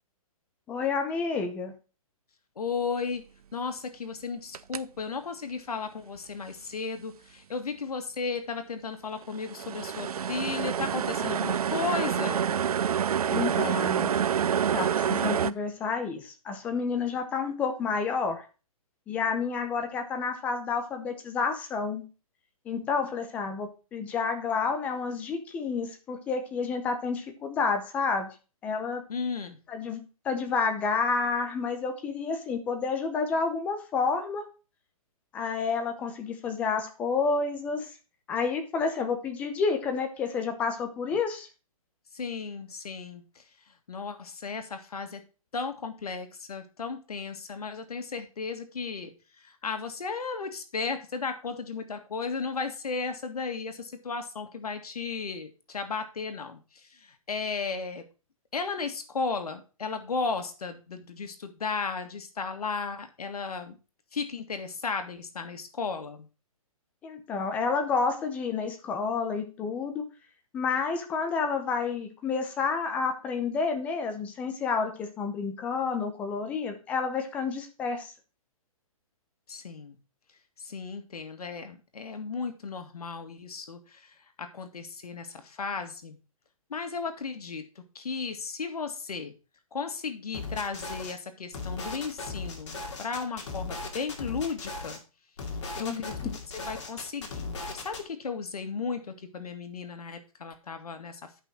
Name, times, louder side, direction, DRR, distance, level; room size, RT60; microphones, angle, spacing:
voice 1, 0.7-1.7 13.3-14.2 14.7-18.5 19.1-22.1 22.7-28.3 28.6-29.0 29.7-34.5 35.3-37.9 38.3-41.5 67.0-70.0 70.5-78.1 95.8-96.0, left 5 dB, 10° left, 5 dB, 0.7 m, -30 dB
voice 2, 2.6-3.2 3.5-12.5 29.1-29.6 42.1-43.4 43.9-45.2 45.5-49.1 49.4-58.0 58.5-63.8 64.1-66.3 79.5-80.0 80.6-86.2 86.7-89.3 89.7-95.0 95.8-101.4, left 5 dB, 85° left, 8 dB, 2.0 m, -35 dB
sound 1, 4.5-4.8 9.3-15.5, right 8 dB, 90° right, 0.5 m, -27 dB
sound 2, 90.3-91.1 91.5-95.0 95.4-98.0, left 3 dB, 55° left, 2.4 m, -37 dB
10.0 x 5.6 x 4.7 m, 0.33 s
hypercardioid pair, 170°, 19 cm